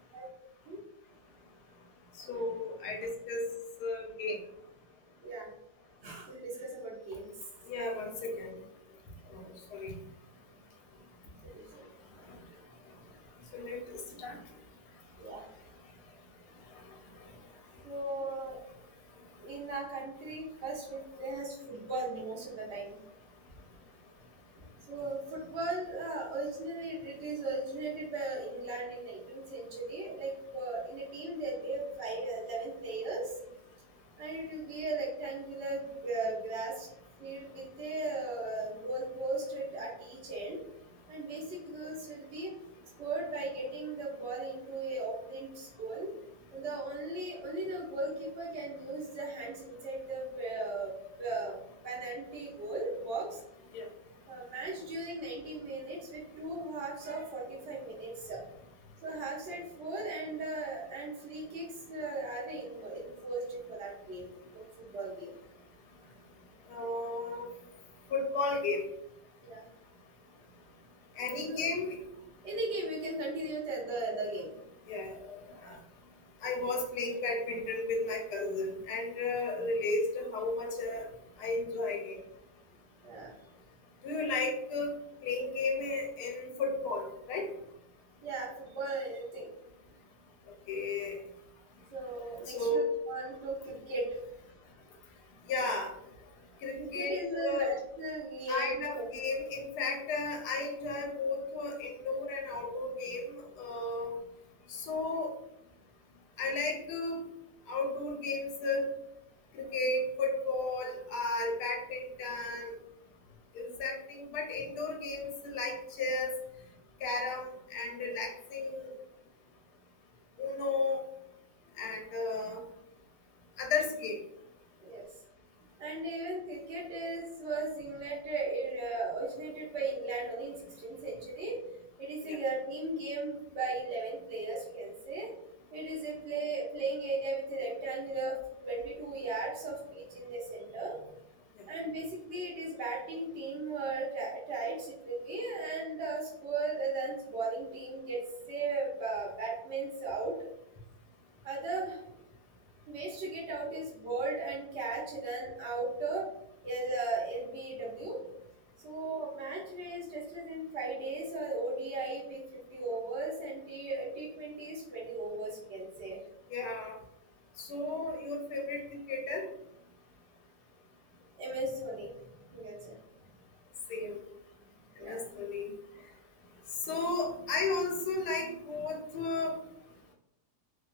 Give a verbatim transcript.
So I discuss uh, game. Yeah, we'll discuss about games. Yeah, one second. Oh, sorry. So let's start. Yeah. So in our country, first we play has football most of the time. So football uh, originally it is originated by England in nineteenth century. Like uh, in a team there will be five uh, eleven players, and it will be a rectangular uh, grass field with a uh, goal post at, at each end. And basic rules will be scored by getting the ball into a opponent's goal. The only only the goalkeeper can use the hands inside the uh, uh, penalty goal box. Yeah. Uh, match during ninety minutes with two halves of forty-five minutes. So half set four and uh, and free kicks uh, are enforced for that game, for football game. Uh, Football game. Yeah. Any game. Any game you can continue with the the game. Yeah. Uh, I was playing badminton with my cousin and uh, realized how much uh, I enjoy it. Yeah. Do you like uh, playing game in, in football, right? Yeah, football anything. Okay. So next So we want to cricket. yeah, Cricket cricket. is a Uh, national I game. love game. In fact, uh, I enjoy both uh, indoor and outdoor game. Uh, so I like uh, outdoor games, uh, cricket, football, or badminton, exactly. But indoor games like chess, carom, and relaxing Uno and uh, others game. Yes. And even cricket is was invented, uh, originated by England only in sixteenth century. It is a Yeah, uh, team game by eleven players, we can say. It is a play, playing area with a rectangular of twenty-two yards of pitch in the center. yeah, And basically, it is batting team uh, ti- tied secretly, and uh, score runs bowling team gets a uh, batman's out. Other ways to get out is bold and catch, run out uh, L, uh, L B W. So match is tested in five days or O D I with fifty overs and T, T twenty is twenty overs, we can say. yeah. So your favorite cricketer? M S Dhoni, we can say. Same. M Yeah. S Dhoni. So I also like both. Uh,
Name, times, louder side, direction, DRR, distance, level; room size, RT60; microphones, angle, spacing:
voice 1, 2.2-3.4 3.8-4.4 7.6-8.5 9.3-9.4 9.7-10.0 13.5-14.4 53.7-53.9 66.7-67.4 68.1-68.8 71.2-72.0 74.9-75.8 76.4-81.1 81.4-82.2 84.0-84.9 85.2-87.4 90.7-91.1 92.5-92.8 95.5-95.9 96.6-97.7 98.5-104.1 104.7-105.3 106.4-107.2 107.7-108.8 109.5-112.7 113.5-116.3 117.0-118.9 120.4-121.0 121.8-122.6 123.6-124.2 132.2-132.4 166.5-167.0 167.6-169.4 173.9-174.2 175.0-175.7 176.8-179.6, left 3 dB, 80° left, 1 dB, 1.2 m, -34 dB
voice 2, 6.0-7.3 11.5-11.8 15.2-15.4 17.8-18.6 19.4-23.0 24.9-33.3 34.2-36.9 37.2-40.6 41.1-42.5 43.0-46.1 46.5-50.9 51.2-51.6 51.8-53.4 54.3-58.4 59.0-65.3 69.4-69.7 71.5-71.7 72.4-74.5 83.0-83.3 88.2-89.5 91.9-94.2 96.8-99.3 124.8-125.0 125.8-131.6 132.0-135.3 135.7-141.0 141.7-148.2 148.5-150.4 151.4-152.0 152.9-156.3 156.6-158.2 158.8-166.2 171.4-172.1 172.5-172.9 175.0-175.2, right 2 dB, 60° right, -5 dB, 0.8 m, -37 dB
2.8 x 2.2 x 2.3 m, 0.78 s
omnidirectional pair, 1.7 m